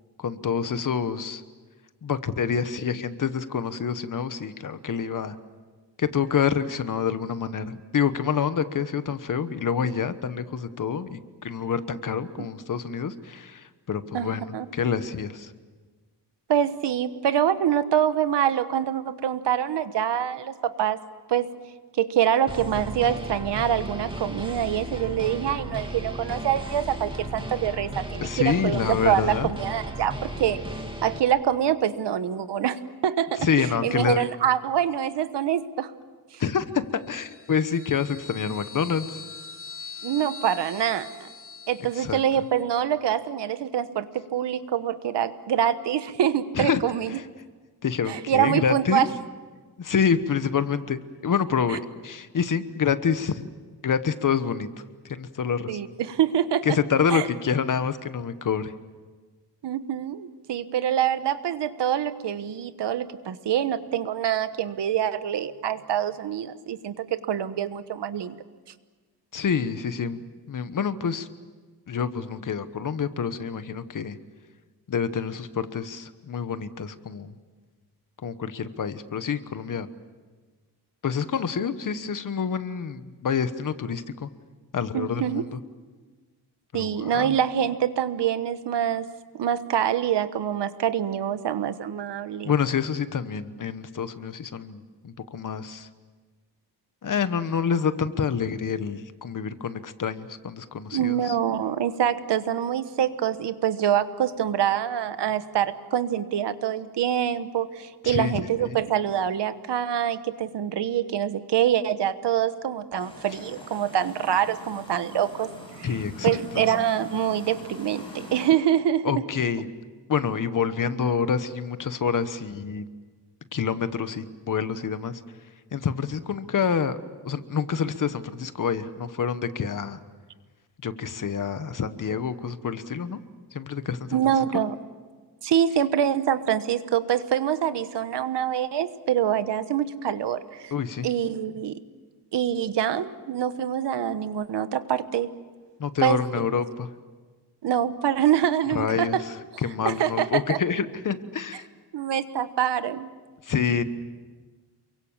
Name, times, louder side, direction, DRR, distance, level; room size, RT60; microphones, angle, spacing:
voice 1, 0.2-1.4 2.0-5.4 6.0-15.5 28.2-29.5 33.4-34.2 36.4-39.1 42.0-42.2 46.5-46.8 47.8-49.1 49.8-53.5 53.8-54.7 55.0-55.8 56.6-58.7 69.3-71.3 71.9-74.2 74.9-77.3 78.2-79.9 81.0-84.3 84.7-85.6 86.7-87.4 92.4-95.9 97.0-101.3 108.0-108.7 115.8-116.7 119.0-119.7 120.1-122.8 123.5-125.2 125.7-127.0 127.2-130.0 130.8-133.2 133.5-134.2 140.7-141.1 145.8-146.9 148.7-149.3 149.6-151.7 153.4-153.8, left 7 dB, 50° left, 12 dB, 1.2 m, -27 dB
voice 2, 14.1-14.7 16.5-21.0 21.3-21.5 22.0-30.6 31.0-35.9 36.3-36.4 40.0-41.3 41.7-47.2 48.1-49.1 51.7-51.8 55.7-56.6 57.1-57.3 59.6-68.4 84.9-85.4 86.7-89.1 89.3-92.5 100.9-115.5 115.8-115.9 116.2-119.2 134.1-134.8 135.4-140.7 141.0-141.8 142.3-145.3 146.0-146.2 147.6-149.2 149.8-150.6 151.9-153.1, right 10 dB, 85° right, 12 dB, 1.2 m, -25 dB
sound 1, 22.5-31.2, right 1 dB, 10° right, 2.2 m, -35 dB
sound 2, 37.0-42.5, left 5 dB, 35° left, 1.3 m, -43 dB
sound 3, 113.0-118.5, left 2 dB, 15° left, 7.8 m, -43 dB
28.5 x 23.5 x 7.3 m, 1.4 s
wide cardioid pair, 150°, 40 cm